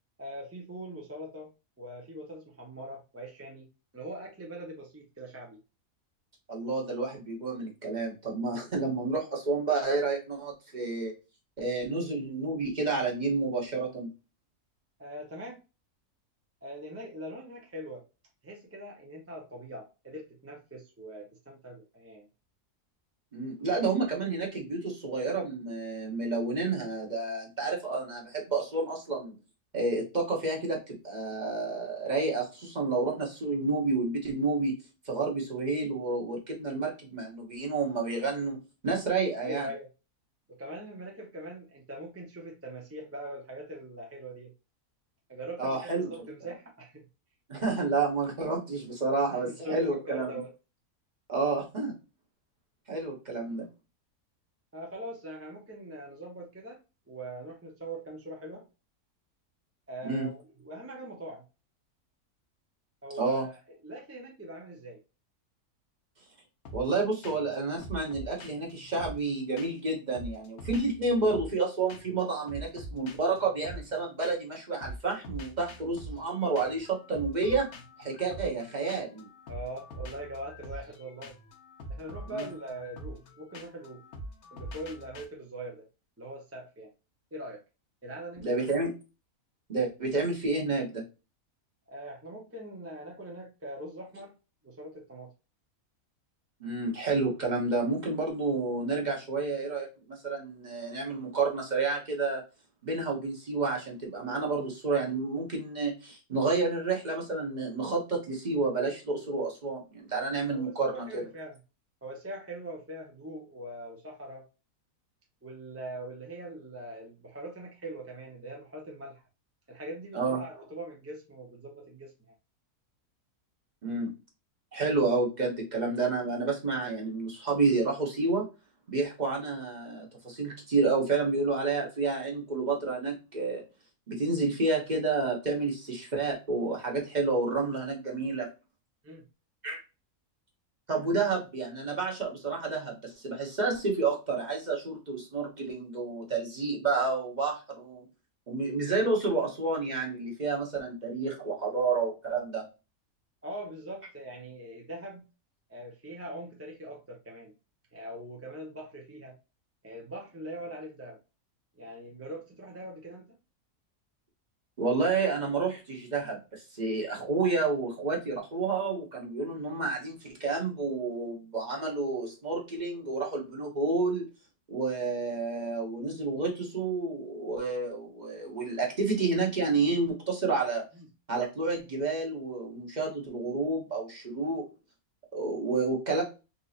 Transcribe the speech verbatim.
آه في فول وسلطه وفي بطاطس محمره وعيش شامي، اللي هو اكل بلدي بسيط كده شعبي. الله، ده الواحد بيجوع من الكلام. طب ما لما نروح أسوان بقى، ايه رأيك نقعد في آه، نزل نوبي كده على النيل مباشرة؟ آه تمام. آه لان الالوان هناك حلوه، تحس كده ان انت على الطبيعه قادر تتنفس وتستمتع بالحياه. مم. لا، ده هما كمان هناك البيوت الصغيرة م- ملونينها. ده انت عارف انا بحب اسوان اصلا. آه، الطاقة فيها كده بتبقى رايقة، خصوصا لو رحنا السوق النوبي والبيت النوبي في غرب سهيل و- وركبنا المركب مع النوبيين وهم بيغنوا، ناس رايقة ايوه يعني. ايوه. وكمان المراكب كمان انت ممكن تشوف التماسيح بقى والحاجات الحلوه دي. جربت قبل اه، كده حلو تصطاد ده. تمساح؟ لا، ما جربتش بصراحة، بس شفت في حلو الكار الكلام ده. دوت. اه. حلو الكلام ده. آه خلاص، احنا ممكن نظبط كده ونروح نتصور كام صوره حلوه. مم. آه واهم حاجه المطاعم. هو اه، الاكل هناك بيبقى عامل ازاي؟ والله بص، هو انا اسمع ان الاكل هناك الشعبي جميل جدا يعني. وفي الاثنين برضه، في اسوان في مطعم هناك اسمه البركه، بيعمل سمك بلدي مشوي على الفحم وتحت رز معمر وعليه شطه نوبيه، حكايه خيال. اه والله جوعت الواحد والله. احنا نروح بقى مم. ال- الروف، ممكن نروح الروف اللي فوق الهوتيل الصغير ده، اللي هو السقف يعني. ايه رأيك؟ القعدة نمشي ده فيه؟ بيتعمل ده بيتعمل في ايه هناك ده؟ آه احنا ممكن ناكل هناك رز احمر وسلطة الطماطم. امم حلو الكلام ده. ممكن برضه نرجع شويه، ايه رايك مثلا نعمل مقارنه سريعه كده بينها وبين سيوه عشان تبقى معانا برضه الصوره يعني. ممكن نغير الرحله مثلا، نخطط لسيوه بلاش الاقصر واسوان يعني. تعالى نعمل هو سيوة مقارنه حلو كده. فعلا. هو سيوة حلوة وفيها هدوء و- وصحراء، وال- واللي هي ال- البحيرات هناك حلوة كمان، اللي هي البحيرات المالحة. الحاجات دي اه. بتطلع الرطوبة من الجسم وبتظبط الجسم يعني. امم حلو قوي بجد الكلام ده. انا انا بسمع يعني من اصحابي راحوا سيوه، بيحكوا عنها تفاصيل كتير قوي فعلا. بيقولوا عليها فيها عين كليوباترا هناك، آه، بتنزل فيها كده بتعمل استشفاء وحاجات حلوه، والرمله هناك جميله. مم. طب ودهب؟ يعني انا بعشق بصراحه دهب، بس بحسها الصيفي اكتر، عايزه شورت وسنوركلينج وتلزيق بقى وبحر و... ومش زي الاقصر واسوان يعني، اللي فيها مثلا تاريخ وحضاره والكلام ده. اه بالظبط، يعني دهب آه، فيها عمق تاريخي اكتر كمان. آه، وكمان البحر فيها، آه، البحر لا يعلى عليه في دهب. يعني جربت تروح دهب قبل كده انت؟ والله انا ما روحتش دهب، بس اخويا واخواتي راحوها وكانوا بيقولوا ان هم قاعدين في الكامب و- وعملوا سنوركلينج وراحوا البلو هول و... ونزلوا غطسوا و... و... والاكتيفيتي هناك يعني ايه، مقتصرة على على طلوع الجبال و- ومشاهدة الغروب او الشروق و- والكلام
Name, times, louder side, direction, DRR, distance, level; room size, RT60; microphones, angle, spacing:
voice 1, 0.2-1.5 1.8-3.7 3.9-5.6 15.0-15.6 16.6-18.0 18.4-22.3 39.4-39.9 40.5-44.5 45.3-47.0 49.5-50.5 54.7-56.8 57.1-58.7 59.9-61.4 63.0-63.6 63.8-65.0 79.5-81.4 81.9-84.0 84.5-85.9 86.2-86.9 87.3-87.6 88.0-88.8 91.9-94.3 94.6-95.3 110.5-111.6 112.0-114.4 115.4-119.2 119.7-122.1 139.0-139.3 153.4-155.2 155.7-157.5 157.9-159.4 159.8-161.2 161.8-163.3 180.9-181.1, right 1 dB, 15° right, 0 dB, 0.5 m, -42 dB
voice 2, 6.5-11.1 11.6-14.1 23.3-29.3 29.7-34.8 35.1-39.7 45.6-46.1 47.5-50.4 51.3-52.0 52.9-53.6 60.0-60.3 63.2-63.5 66.7-77.7 78.0-79.3 82.3-82.5 88.4-88.9 89.7-91.0 96.6-102.4 102.8-111.2 120.1-120.4 123.8-124.1 124.7-128.5 128.9-133.6 134.1-138.5 139.6-139.8 140.9-148.1 148.5-152.7 164.8-174.3 174.7-180.8 181.3-184.7 185.3-186.2, right 3 dB, 35° right, -1 dB, 1.1 m, -30 dB
sound 1, 66.7-67.0 67.2-67.6 67.8-69.9 70.1-71.6 71.9-72.2 72.5-74.5 74.8-85.2, right 1 dB, 85° left, 1.3 m, -44 dB
4.0 x 2.7 x 2.4 m, 0.29 s
omnidirectional pair, 1.5 m